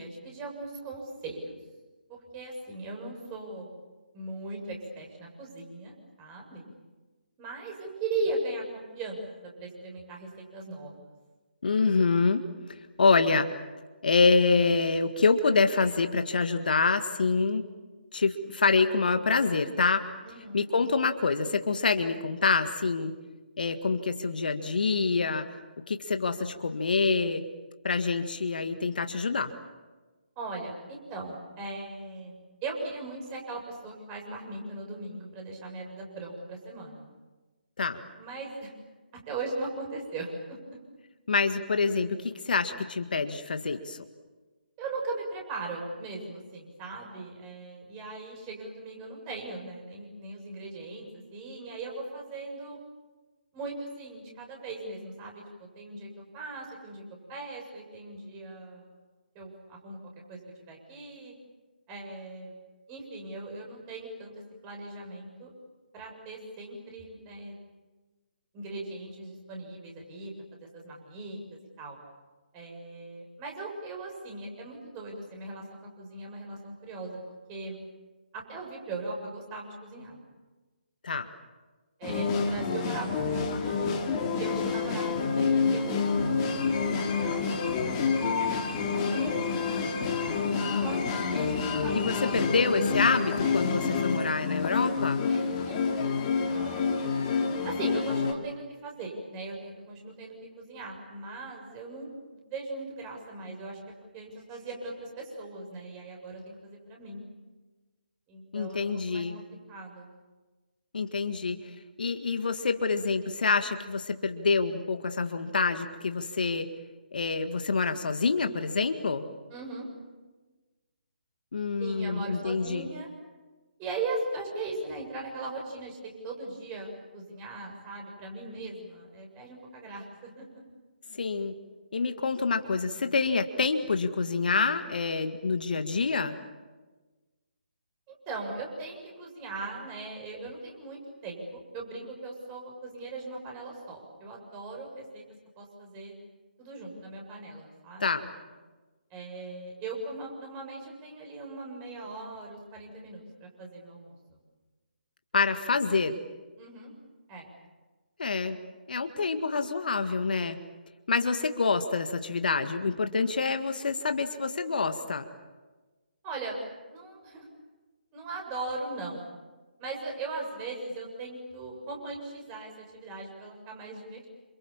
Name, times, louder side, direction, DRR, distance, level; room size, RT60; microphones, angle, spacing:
voice 1, 0.0-1.5 2.1-3.7 4.1-6.7 7.4-9.2 9.6-11.1 20.2-20.6 30.4-32.3 32.6-37.0 38.2-38.7 39.3-40.6 44.8-52.8 53.5-55.4 55.8-57.0 57.3-58.9 59.3-60.0 60.3-60.4 60.7-61.3 61.9-62.5 62.9-64.3 64.6-65.5 65.9-67.5 68.5-70.3 70.8-71.4 71.8-72.0 72.5-77.2 77.5-77.8 78.3-80.2 82.0-84.0 84.3-88.3 88.7-89.7 90.8-92.3 95.3-95.8 96.6-97.2 97.6-103.8 104.1-107.2 108.3-109.4 109.7-110.1 119.5-119.9 121.8-123.1 123.8-126.0 126.2-130.5 138.1-145.2 145.6-146.1 146.6-148.1 149.1-154.2 156.6-156.9 157.3-157.5 166.2-166.6 166.9-167.4 168.1-169.3 169.8-174.3, right 2 dB, 20° right, 1 dB, 7.2 m, -39 dB
voice 2, 11.6-12.4 13.0-13.5 14.0-17.6 18.1-20.0 20.5-23.1 23.6-25.5 25.9-27.4 27.8-29.5 37.8-38.0 41.3-44.0 81.0-81.3 91.3-91.6 91.9-95.2 108.5-109.4 110.9-111.6 112.0-116.7 117.1-119.2 121.5-122.9 131.1-131.5 131.9-136.4 148.0-148.3 155.3-156.2 158.2-158.6 158.9-160.6 161.1-165.2, left 4 dB, 60° left, 8 dB, 1.9 m, -26 dB
sound 1, 82.0-98.3, left 5 dB, 25° left, 3.4 m, -28 dB
29.0 x 27.5 x 7.4 m, 1.3 s
figure-of-eight pair, 145°, 6 cm